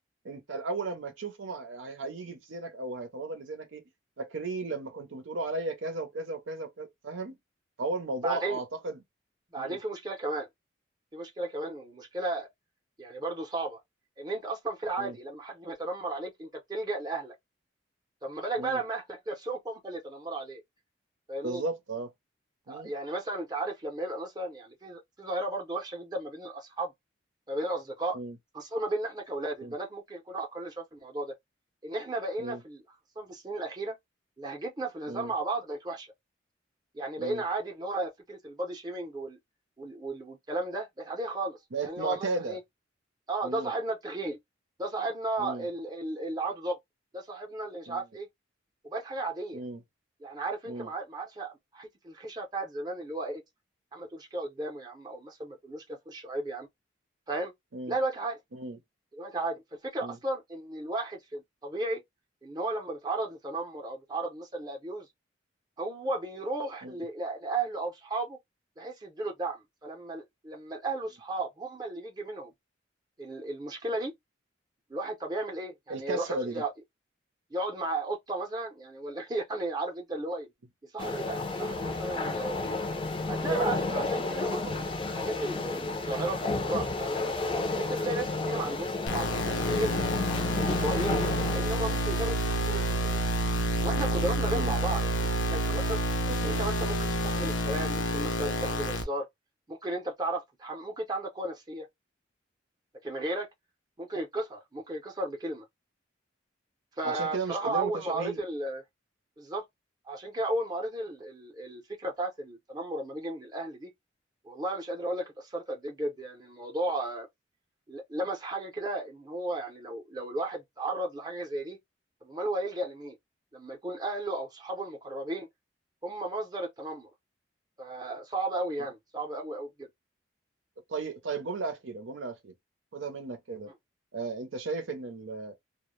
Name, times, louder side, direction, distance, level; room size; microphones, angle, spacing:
voice 1, 0.2-3.8 4.2-7.4 7.8-9.0 9.6-9.8 15.0-15.2 18.6-18.8 21.4-22.1 22.7-22.9 28.1-28.4 29.6-29.7 32.4-32.6 35.1-35.3 37.2-37.4 41.7-42.6 43.4-43.7 45.4-45.7 47.9-48.0 49.5-49.8 50.7-50.9 57.7-58.0 58.5-58.8 60.0-60.2 66.8-67.0 75.9-76.7 82.1-82.4 88.6-88.8 94.5-94.8 96.3-96.6 107.0-108.4 130.9-132.5 132.9-133.7 134.1-135.5, right 3 dB, 80° right, 0.6 m, -35 dB
voice 2, 8.2-8.6 9.5-10.5 11.1-12.5 13.0-13.8 14.2-17.3 18.2-20.6 21.3-21.6 22.7-26.9 27.5-28.2 28.5-31.4 31.8-32.8 33.2-34.0 34.4-36.1 36.9-39.4 39.8-42.6 43.3-44.4 44.8-46.8 47.1-48.3 48.8-49.6 50.2-53.4 53.9-56.7 57.3-57.5 57.9-58.4 59.1-62.0 62.4-65.1 65.8-68.4 68.8-72.5 73.2-74.1 74.9-76.7 77.5-80.5 80.9-82.6 83.3-87.2 87.7-89.9 90.6-93.2 93.8-96.0 96.4-97.0 97.2-99.3 99.7-101.9 103.0-103.5 104.0-105.6 107.0-108.8 109.4-109.6 110.1-113.9 114.4-117.3 117.9-121.8 122.2-123.2 123.5-125.5 126.0-127.1 127.8-129.9, right 2 dB, 20° right, 0.6 m, -34 dB
sound 1, 81.0-91.6, left 2 dB, 25° left, 0.4 m, -31 dB
sound 2, 89.1-99.0, equal, 75° left, 0.5 m, -29 dB
2.1 x 2.0 x 3.0 m
head